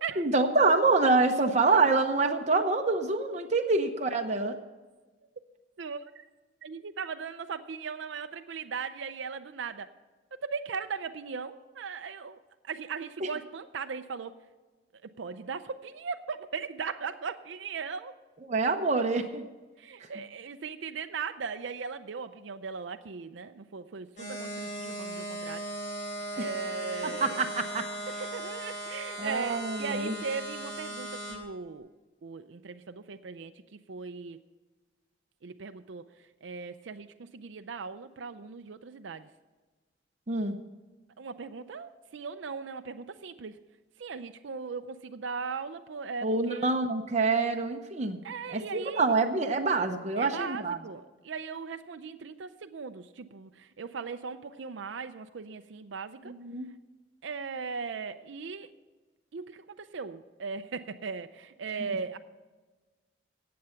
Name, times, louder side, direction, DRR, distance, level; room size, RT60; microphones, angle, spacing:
voice 1, 0.2-4.6 13.2-13.3 18.5-19.5 20.0-20.1 26.4-26.5 27.2-27.9 29.2-30.2 40.3-40.6 46.2-50.8 56.3-56.7, right 3 dB, 35° right, 3 dB, 0.8 m, -26 dB
voice 2, 5.8-6.2 6.6-9.9 10.3-14.3 15.0-18.1 19.8-25.6 26.3-27.4 28.2-31.9 32.2-33.5 33.9-34.4 35.4-36.1 36.4-39.3 41.2-43.6 44.0-46.8 48.2-49.0 50.2-56.3 57.2-58.7 59.3-62.2, right 5 dB, 70° right, 8 dB, 0.5 m, -38 dB
sound 1, 24.2-31.3, right 1 dB, 40° left, 4.3 m, -38 dB
14.5 x 8.6 x 5.7 m, 1.3 s
head